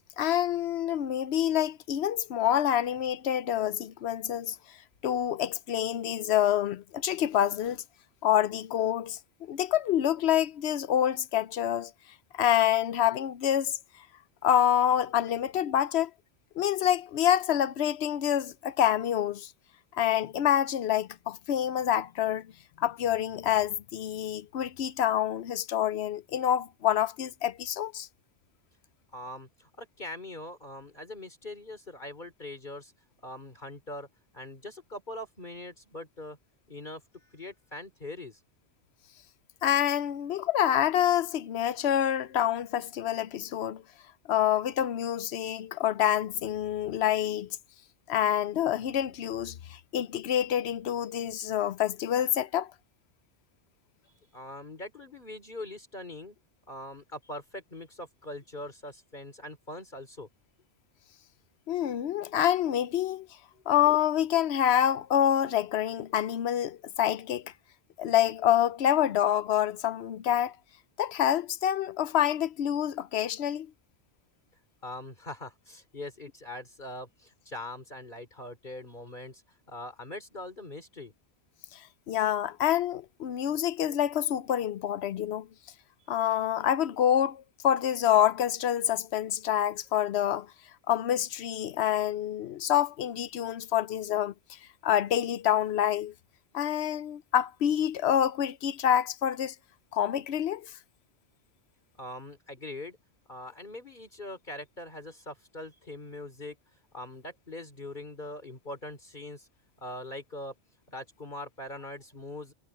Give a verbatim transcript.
And maybe like even small animated uh, sequences to explain these um, tricky puzzles or the codes. They could look like these old sketches, and having this uh, unlimited budget means like we are celebrating these uh, cameos. And imagine like a famous actor appearing as the quirky town historian in of one of these episodes. Um, or a cameo um, as a mysterious rival treasures um, hunter, and just a couple of minutes, but uh, enough to create fan theories. And we could add a signature town festival episode uh, with a music or dancing, lights, and uh, hidden clues integrated into this uh, festival setup. Um, that will be visually stunning. Um, a perfect mix of culture, suspense, and funs also. Hmm, and maybe uh, we can have a recurring animal sidekick like a clever dog or some cat that helps them uh, find the clues occasionally. Um, yes, it adds uh, charms and light-hearted moments uh, amidst all the mystery. Yeah, and music is like a super important, you know. Uh, I would go for these orchestral suspense tracks for the uh, mystery and soft indie tunes for this um, uh, daily town life and upbeat, uh, quirky tracks for this comic relief. Um, agreed. Uh, and maybe each uh, character has a subtle theme music um, that plays during the important scenes, uh, like uh, Rajkumar Paranoid's moves.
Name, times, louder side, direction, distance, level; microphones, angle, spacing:
voice 1, 0.2-4.6 5.0-7.8 8.2-11.9 12.3-13.7 14.4-16.1 16.6-19.5 20.0-22.5 22.8-28.1 39.6-43.8 44.3-47.6 48.1-52.7 61.7-63.3 63.7-67.5 68.0-70.5 71.0-73.7 81.7-81.8 82.1-85.5 86.1-90.5 90.9-94.3 94.8-96.1 96.5-99.5 99.9-100.7, left 10 dB, 70° left, 0.9 m, -27 dB
voice 2, 29.1-32.9 33.2-34.1 34.3-36.4 36.7-38.4 54.3-56.4 56.7-60.3 63.5-63.6 74.8-79.4 79.7-81.1 86.0-86.2 102.0-103.0 103.3-106.6 106.9-109.5 109.8-110.5 110.9-112.5, left 1 dB, 45° left, 3.5 m, -42 dB
omnidirectional pair, 1.1 m